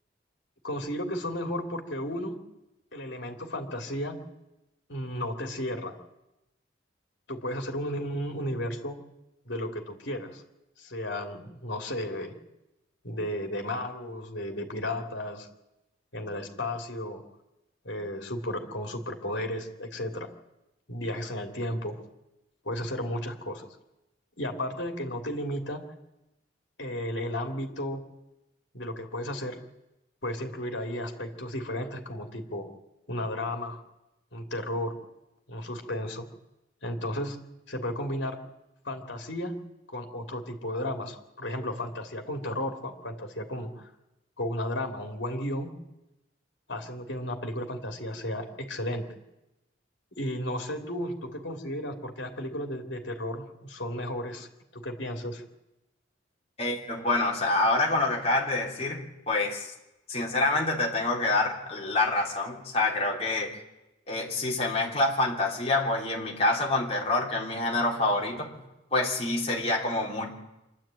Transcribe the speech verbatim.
Considero que son mejor porque uno, el elemento fantasía no te cierra. Tú puedes hacer un, un universo de lo que tú quieras, sea, no sé, de, de, de magos, de, de piratas, en el espacio, eh, super- con superpoderes, etcétera. Viajes en el tiempo, puedes hacer muchas cosas. Y aparte de que no te limita el, el ámbito de lo que puedes hacer, puedes incluir ahí aspectos diferentes como tipo una drama, un terror, un suspenso. Entonces se puede combinar fantasía con otro tipo de dramas. Por ejemplo, fantasía con terror, fa- fantasía con, con una drama, un buen guión, haciendo que una película de fantasía sea excelente. Y no sé tú, tú qué consideras, por qué las películas de, de terror son mejores, tú qué piensas. Eh, bueno, o sea, ahora con lo que acabas de decir, pues sinceramente te tengo que dar la razón. O sea, creo que eh, si se mezcla fantasía, pues y en mi caso con terror, que es mi género favorito, pues sí sería como muy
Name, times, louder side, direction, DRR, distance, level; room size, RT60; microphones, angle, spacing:
voice 1, 0.6-2.4 2.9-4.2 4.9-6.0 7.3-9.0 9.4-10.4 10.8-12.3 13.0-15.5 16.1-17.2 17.8-20.3 20.9-22.0 22.6-23.7 24.4-25.8 26.8-28.0 28.7-29.6 30.2-32.7 33.1-33.8 34.3-35.0 35.5-36.3 36.8-37.4 37.7-38.4 38.8-39.6 39.9-43.9 44.4-45.7 46.7-49.1 50.2-54.5 54.7-55.4, left 1 dB, 70° left, 3 dB, 2.8 m, -33 dB
voice 2, 56.6-59.7 60.1-63.5 64.1-68.5 68.9-70.3, left 2 dB, 30° left, -1 dB, 3.5 m, -27 dB
26.0 x 12.0 x 9.0 m, 0.96 s
head